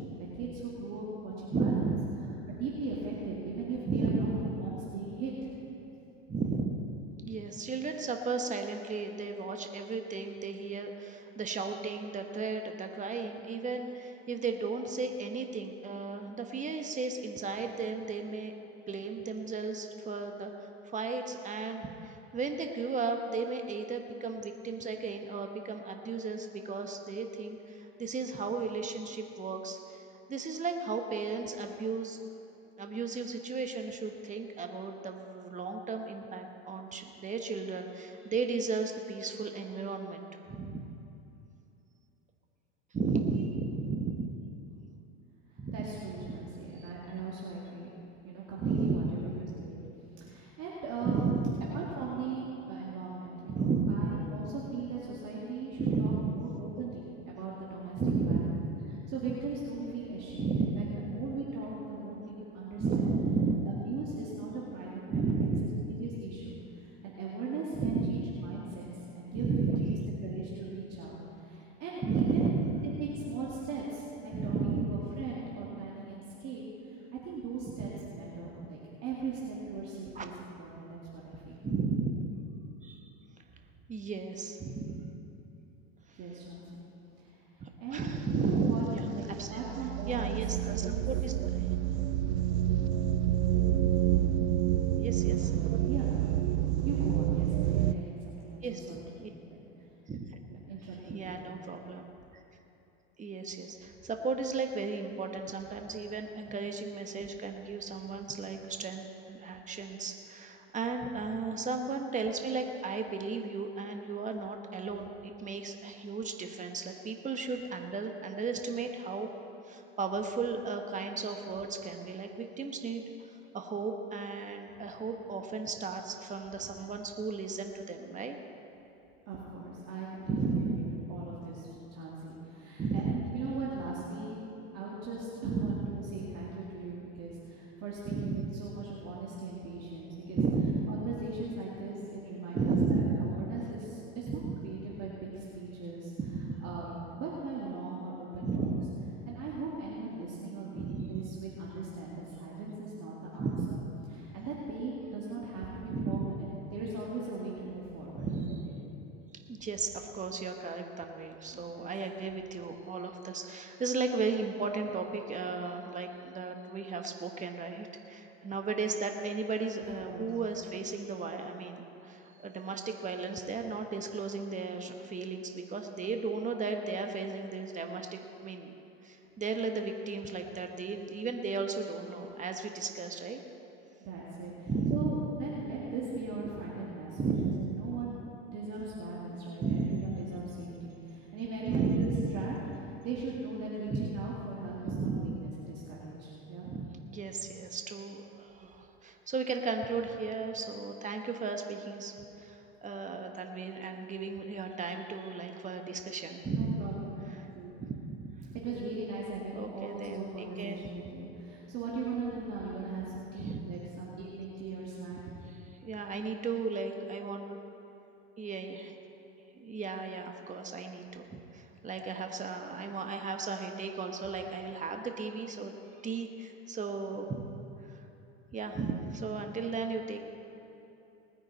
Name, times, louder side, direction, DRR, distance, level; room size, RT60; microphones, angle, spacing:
voice 1, 0.0-1.9 2.5-5.6 45.7-47.9 48.2-49.8 50.2-51.2 51.7-58.0 58.3-58.4 59.1-63.1 63.6-65.2 65.8-66.6 66.8-68.9 69.1-69.5 69.8-69.9 70.2-71.2 71.4-72.5 73.0-76.6 77.1-81.6 86.1-86.8 87.2-87.3 87.8-88.8 89.1-90.4 90.7-91.0 91.6-92.0 95.9-96.1 96.8-99.0 99.5-99.6 100.5-101.6 124.7-124.9 126.6-126.7 129.3-130.8 131.1-134.4 134.7-140.4 140.9-146.1 146.6-148.7 149.3-153.8 154.1-158.6 161.5-161.9 170.0-170.3 184.0-188.2 188.5-192.1 192.3-192.5 193.0-196.7 206.5-207.2 207.5-207.7 208.5-215.2, right 4 dB, 50° right, -5 dB, 2.3 m, -39 dB
voice 2, 1.5-2.0 3.9-4.4 6.3-6.8 7.2-18.5 18.9-30.0 30.3-32.2 32.8-40.9 42.9-44.4 45.6-45.9 48.6-49.2 51.0-51.7 53.5-54.2 55.8-56.3 58.0-58.6 60.4-60.9 62.8-63.5 65.1-65.7 67.7-68.2 69.3-70.0 72.0-72.8 74.3-75.0 77.8-77.9 80.1-80.2 81.6-82.3 82.8-83.0 83.9-85.0 87.6-89.0 89.4-89.6 90.1-91.7 95.0-95.6 98.6-99.3 100.1-100.4 101.0-102.1 103.2-119.3 119.6-123.1 123.5-128.4 130.3-130.9 132.8-133.3 135.4-135.9 138.0-138.5 140.3-140.9 142.5-143.2 144.2-144.5 146.2-146.6 148.4-148.9 150.7-151.2 153.4-153.8 155.9-156.3 158.1-158.7 159.5-178.8 179.0-183.4 184.7-185.1 187.2-187.8 189.6-190.0 191.7-192.3 193.9-194.1 194.8-195.4 196.6-206.8 207.3-207.5 207.8-208.6 209.5-210.3 210.6-210.8 213.4-213.6 215.8-217.6 218.4-218.9 219.5-225.7 226.0-227.4 227.9-228.0 228.5-230.2, right 4 dB, 25° right, 5 dB, 1.3 m, -34 dB
sound 1, 89.4-97.9, right 12 dB, 85° right, 0.5 m, -28 dB
19.5 x 9.9 x 4.1 m, 2.9 s
hypercardioid pair, 90°, 33 cm